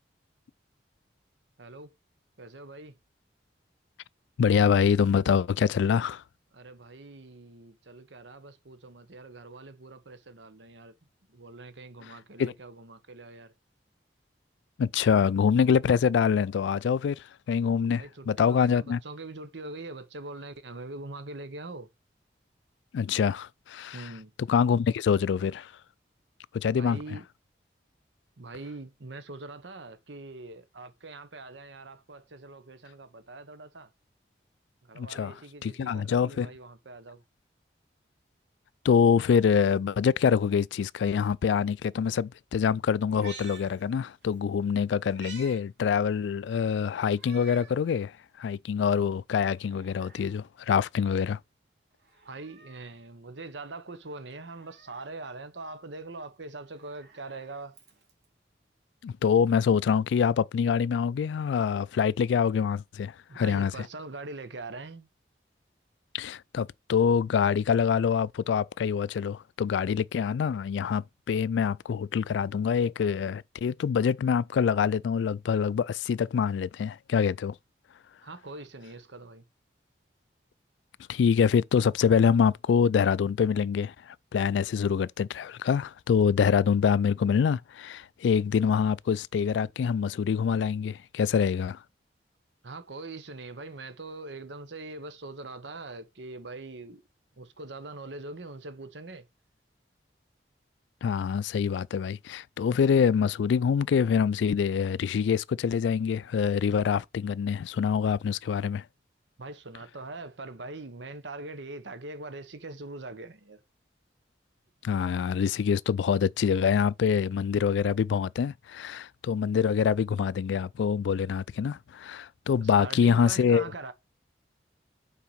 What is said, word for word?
Hello. कैसे हो भाई? बढ़िया भाई, तुम बताओ क्या चल रहा। अरे भाई, चल क्या रहा, बस पूछो मत यार। घर वाले पूरा प्रेशर डाल रहे हैं यार। बोल रहे हैं कहीं घुमा के ले, इत- क्या घुमा के ले आओ यार। अच्छा, घूमने के लिए पैसे डाल रहे हैं तो आ जाओ फिर कहीं घूमने। भाई छुट्टी बताओ हो कहाँ गई है, जाना है। बच्चों की भी छुट्टी हो गई है। बच्चे बोल रहे हैं कि हमें भी घुमा के लेके आओ। अच्छा, हम्म। तो कहाँ घूमने की सोच रहे हो फिर? कुछ है दिमाग में? भाई भाई मैं सोच रहा था कि आपके यहाँ पे आ जाए यार। आपको अच्छे से लोकेशन का पता है थोड़ा सा। घर अच्छा, वाले इसी की ठीक है, जिद आ कर रहे जाओ थे कि फिर। भाई वहां पे आ जाओ। तो फिर बजट क्या रखोगे इस चीज़ का? यहाँ पे आने के लिए तो मैं सब इंतजाम कर दूंगा, होटल वगैरह का ना। तो घूमने का कर लेंगे, ट्रैवल। हाइकिंग वगैरह करोगे? हाइकिंग और वो कायाकिंग वगैरह होती है जो, राफ्टिंग वगैरह। भाई ए, मुझे ज्यादा कुछ वो नहीं है। हम बस सारे आ रहे हैं तो आप देख लो आपके हिसाब से कोई क्या रहेगा। तो मैं सोच रहा हूँ कि आप अपनी गाड़ी में आओगे या फ्लाइट लेके आओगे वहाँ से, भाई हरियाणा से। पर्सनल गाड़ी लेके आ रहे हैं। तब तो गाड़ी का लगा लो आप, वो तो आपका ही हुआ। चलो तो गाड़ी लेके आना यहाँ पे, मैं आपको होटल करा दूंगा एक। ठीक, तो बजट में आपका लगा लेता हूँ, लगभग लगभग अस्सी तक मान लेते हैं, क्या कहते हो? हाँ, कोई इश्यू नहीं है इसका तो भाई। ठीक है, फिर तो सबसे पहले हम आपको देहरादून पे मिलेंगे। प्लान ऐसे शुरू करते हैं ट्रैवल का। तो देहरादून पे आप मेरे को मिलना। एक दिन वहाँ आपको स्टे करा के हम मसूरी घुमा लाएंगे, कैसा रहेगा? हाँ, कोई इश्यू नहीं है भाई। मैं तो एकदम से ये बस सोच रहा था कि भाई उसको ज्यादा नॉलेज होगी, उनसे पूछेंगे। हाँ सही बात है भाई। तो फिर मसूरी घूम के फिर हम सीधे ऋषिकेश को चले जाएंगे, रिवर राफ्टिंग करने। सुना होगा आपने उसके बारे में। भाई सुना तो है, पर भाई मेन टारगेट यही था कि एक बार ऋषिकेश जरूर जाके आए यार। हाँ यार, ऋषिकेश तो बहुत अच्छी जगह है, यहाँ पे मंदिर वगैरह भी बहुत हैं। तो मंदिर वगैरह भी घुमा देंगे आपको भोलेनाथ के ना। तो बाकी स्टार्टिंग यहाँ पॉइंट से कहाँ करा?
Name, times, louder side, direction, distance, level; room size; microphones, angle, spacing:
voice 1, 1.6-1.9 2.4-3.0 6.5-11.0 11.3-13.5 18.0-21.9 23.9-24.3 26.8-27.2 28.4-33.9 34.8-37.2 52.2-57.8 63.3-65.1 78.2-79.4 92.6-97.0 97.4-99.3 109.4-113.6 122.6-123.9, right 2 dB, 85° right, 1.1 m, -42 dB
voice 2, 4.4-6.2 12.0-12.1 12.4-12.5 14.8-19.0 22.9-24.1 24.4-25.7 26.5-27.2 35.0-36.5 38.8-51.4 59.0-63.9 66.1-77.6 81.1-91.8 101.0-108.8 114.8-123.7, left 7 dB, 80° left, 0.3 m, -25 dB
Meow, 43.0-44.4 44.7-45.6 46.0-46.1 47.1-47.8 48.3-48.4 49.4-50.4 51.9-52.9 54.3-55.1 56.6-58.2 59.5-59.6, right 4 dB, 65° right, 2.6 m, -50 dB
5.8 x 4.7 x 5.7 m
head